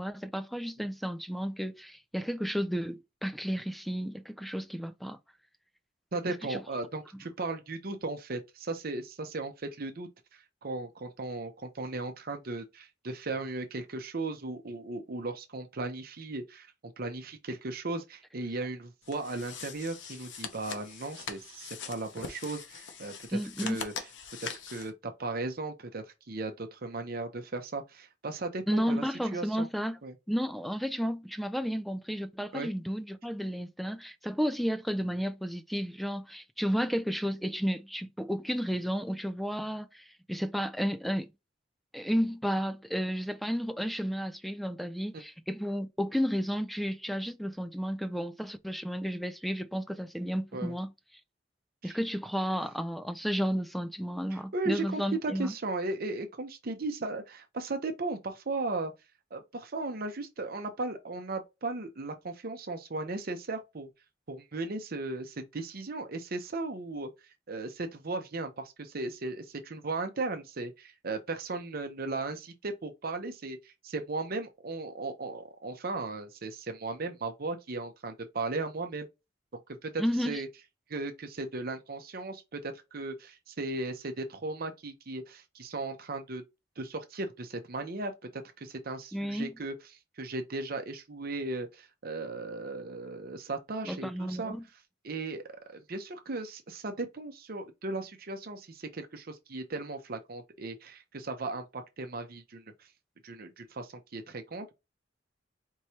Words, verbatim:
Ouais, c'est parfois juste un sentiment qu'il y a quelque chose de pas clair ici, il y a quelque chose qui va pas. Ça Est-ce que tu dépend. Euh, crois? donc, tu parles du doute, en fait. Ça, c'est, ça, c'est en fait le doute quand, quand on, quand on est en train de, de faire euh, quelque chose ou, ou- ou- ou lorsqu'on planifie, on planifie quelque chose et il y a une voix à l'intérieur qui nous dit, bah non, c'est, c'est pas la bonne chose. Euh, peut-être Mm, que, peut-être que t'as pas raison, peut-être qu'il y a d'autres manières de faire ça. Bah, ça dépend de Non, la pas forcément situation. ça. Ouais, Non, en fait, tu m'as, tu m'as pas bien compris. Je parle pas du ouais, doute, je parle de l'instinct. Ça peut aussi être de manière positive. Genre, tu vois quelque chose et tu ne, tu, pour aucune raison, ou tu vois, je sais pas, un, un- une part, euh, je sais pas, une- un chemin à suivre dans ta vie, mm, et pour aucune raison, tu, tu as juste le sentiment que bon, ça, c'est le chemin que je vais suivre. Je pense que ça, c'est bien pour ouais. moi. Est-ce que tu crois en, en ce genre de sentiment-là, Oui, de j'ai compris ta ressenti-là? question. Et, et- et comme je t'ai dit, ça, bah, ça dépend. Parfois, euh, parfois on a juste, on n'a pas, on n'a pas la confiance en soi nécessaire pour, pour mener ce- cette décision. Et c'est ça où euh, cette voix vient, parce que c'est, c'est, c'est une voix interne. C'est, euh, personne ne, ne l'a incité pour parler. C'est, c'est moi-même, on- on- on- enfin, c'est, c'est moi-même, ma voix qui est en train de parler à moi-même. Donc peut-être Mhm. c'est que, que c'est de l'inconscience, peut-être que c'est, c'est des traumas qui, qui, qui sont en train de, de sortir de cette manière. Peut-être que c'est un sujet Oui, que, que j'ai déjà échoué euh, euh, sa tâche et tout ça. auparavant. Et euh, bien sûr que c- ça dépend sur, de la situation. Si c'est quelque chose qui est tellement flagrant et que ça va impacter ma vie d'une, d'une, d'une façon qui est très grande,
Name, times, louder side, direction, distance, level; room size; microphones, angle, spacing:
voice 1, 0.0-5.2 6.5-6.6 23.3-23.8 28.7-30.0 30.3-41.3 41.9-50.9 51.8-55.5 80.0-80.4 89.1-89.5 93.8-94.6, equal, ahead, 0.4 m, -32 dB
voice 2, 6.1-23.9 24.4-29.0 29.3-29.7 30.0-30.1 32.5-32.7 45.1-45.2 50.5-50.7 51.8-52.0 54.3-58.9 59.3-63.9 64.3-67.1 67.5-79.1 79.5-80.5 80.9-86.4 86.8-89.7 90.2-94.5 95.0-102.6 103.2-104.7, right 3 dB, 55° right, 0.8 m, -36 dB
sound 1, 19.0-24.9, left 6 dB, 75° left, 0.8 m, -42 dB
4.5 x 3.1 x 2.8 m
head